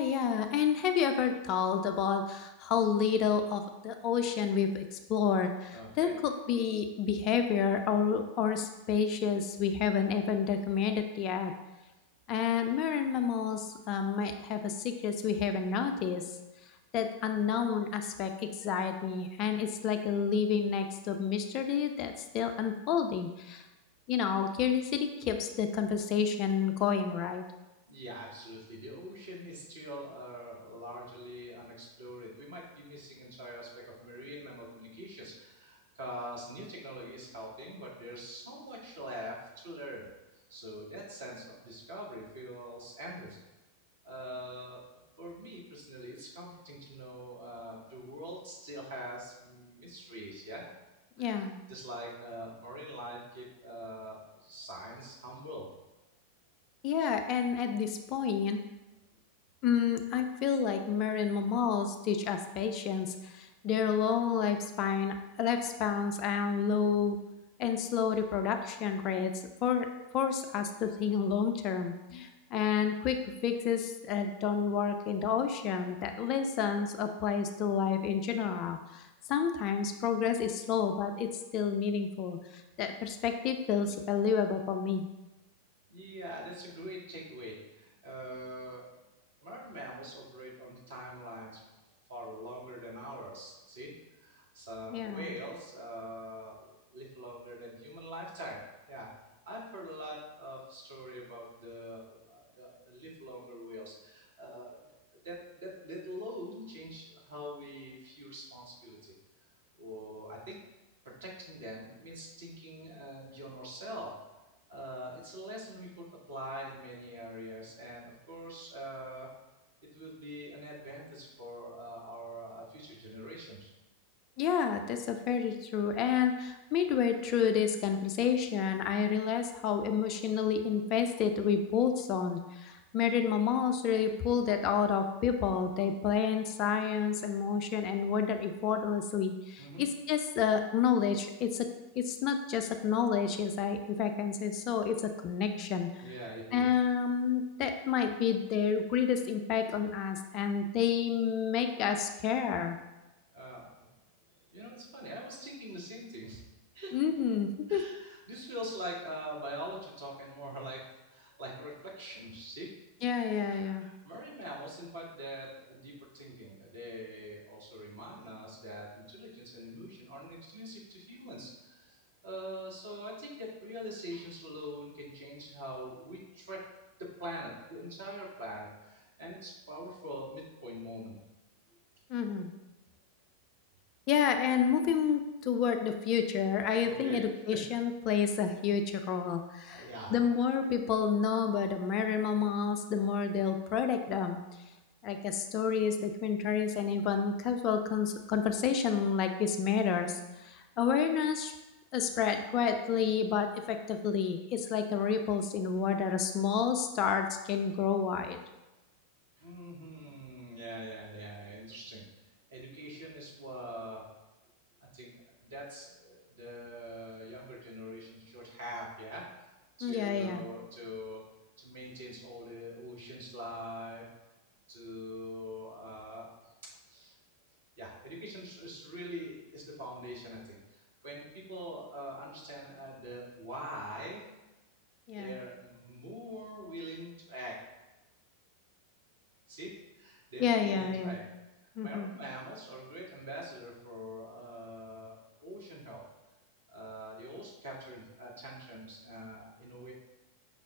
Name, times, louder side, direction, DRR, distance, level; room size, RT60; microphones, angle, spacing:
voice 1, 0.0-11.5 12.3-16.2 16.9-23.6 24.1-27.4 51.2-51.6 56.8-58.6 59.6-67.2 67.6-69.3 69.6-69.9 70.1-85.1 94.9-95.3 124.4-141.7 142.0-146.0 146.5-152.8 156.9-157.8 163.0-163.9 182.1-182.5 184.1-194.4 195.0-201.5 201.9-208.4 219.8-220.4 235.1-235.4 240.4-241.2 241.8-242.1, left 7 dB, 40° left, 6 dB, 0.3 m, -30 dB
voice 2, 5.7-6.2 27.9-43.4 44.0-44.8 45.2-50.7 51.2-55.7 85.9-88.9 89.4-91.6 92.1-99.1 99.5-104.8 105.1-109.1 109.8-110.6 111.0-114.2 114.7-119.3 119.9-123.7 139.6-139.9 146.0-146.7 153.3-153.9 154.5-156.4 156.7-156.9 157.7-162.7 163.5-176.6 177.0-181.2 186.8-187.2 187.5-187.6 189.7-190.3 209.4-214.0 214.8-215.1 215.4-219.5 219.8-221.2 221.6-224.1 224.7-226.5 226.9-227.1 227.8-234.3 235.1-237.6 239.5-241.2 241.8-246.0 246.7-249.9, equal, 65° right, -2 dB, 1.0 m, -44 dB
5.3 x 2.0 x 3.5 m, 1.0 s
figure-of-eight pair, 90°, 0 cm